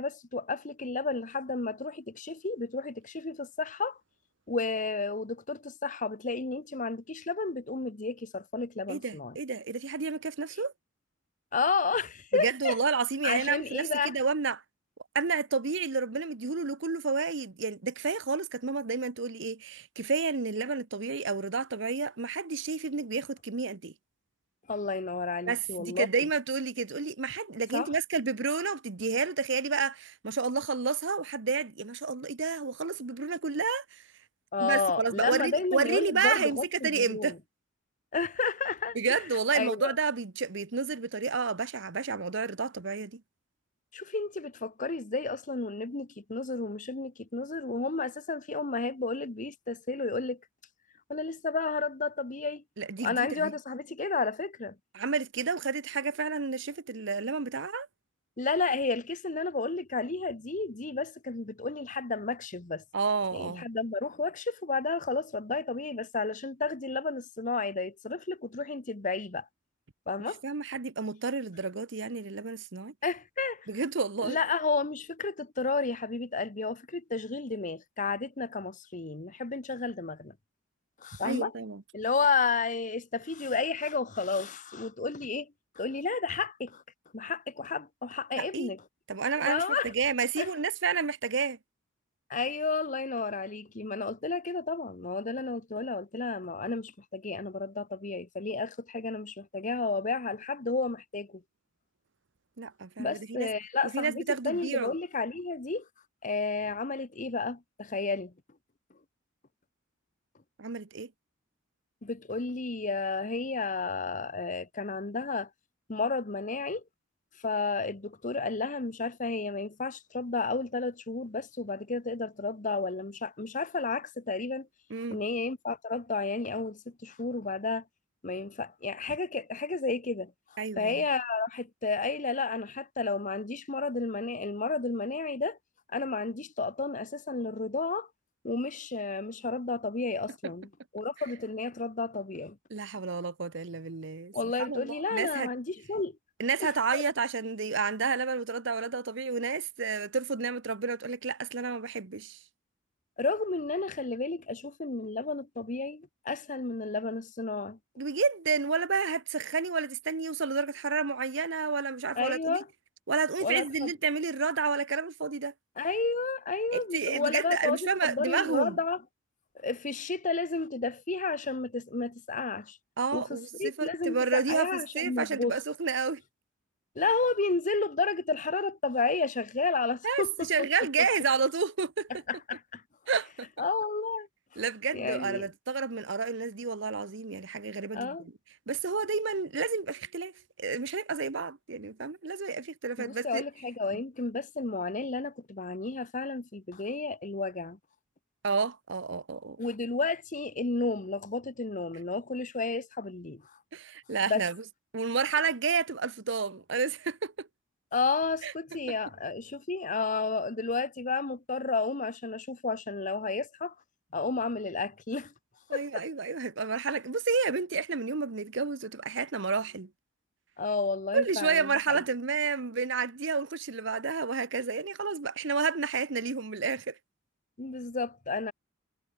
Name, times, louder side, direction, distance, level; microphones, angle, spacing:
voice 1, 0.0-4.0 4.5-9.4 11.5-12.8 13.2-14.2 24.7-26.1 27.7-27.9 34.5-37.4 38.1-39.2 39.5-39.9 43.9-50.4 51.1-52.6 53.0-54.7 58.4-62.8 63.3-69.5 70.1-70.4 73.0-73.7 74.2-80.3 81.0-81.5 81.9-85.5 85.8-86.8 87.1-88.8 89.4-89.9 90.4-90.5 92.3-101.4 103.0-105.8 106.2-108.3 112.0-115.5 115.9-116.8 117.4-124.7 125.1-127.8 128.2-130.3 130.7-135.6 135.9-138.1 138.4-140.7 140.9-142.6 144.3-146.2 146.6-147.0 153.2-157.8 162.2-162.6 163.4-163.9 165.8-169.0 169.5-172.8 173.1-175.6 176.9-180.5 182.3-182.8 183.6-184.3 184.5-184.6 184.9-185.5 187.9-188.3 193.0-197.8 199.6-203.4 204.2-204.4 207.9-213.7 214.1-215.3 215.7-216.0 220.6-222.0 227.6-228.5, left 4 dB, 40° left, 1.1 m, -31 dB
voice 2, 8.9-10.7 12.3-14.6 15.1-23.9 25.5-33.8 34.6-37.3 38.9-43.2 52.8-53.5 54.9-57.9 62.9-63.6 70.4-72.9 73.7-74.4 81.2-81.8 88.4-88.7 89.1-91.6 102.6-103.5 103.9-104.9 110.6-111.1 124.9-125.2 130.6-131.0 142.7-144.3 144.6-145.5 146.4-152.4 158.0-162.6 163.1-165.5 166.7-168.8 173.0-176.2 180.0-182.1 183.1-183.6 184.6-188.2 188.7-190.3 190.6-193.4 193.9-194.0 198.4-199.6 203.7-204.6 204.9-207.5 208.4-208.5 215.7-219.9 221.1-227.0, right 5 dB, 65° right, 0.9 m, -30 dB
head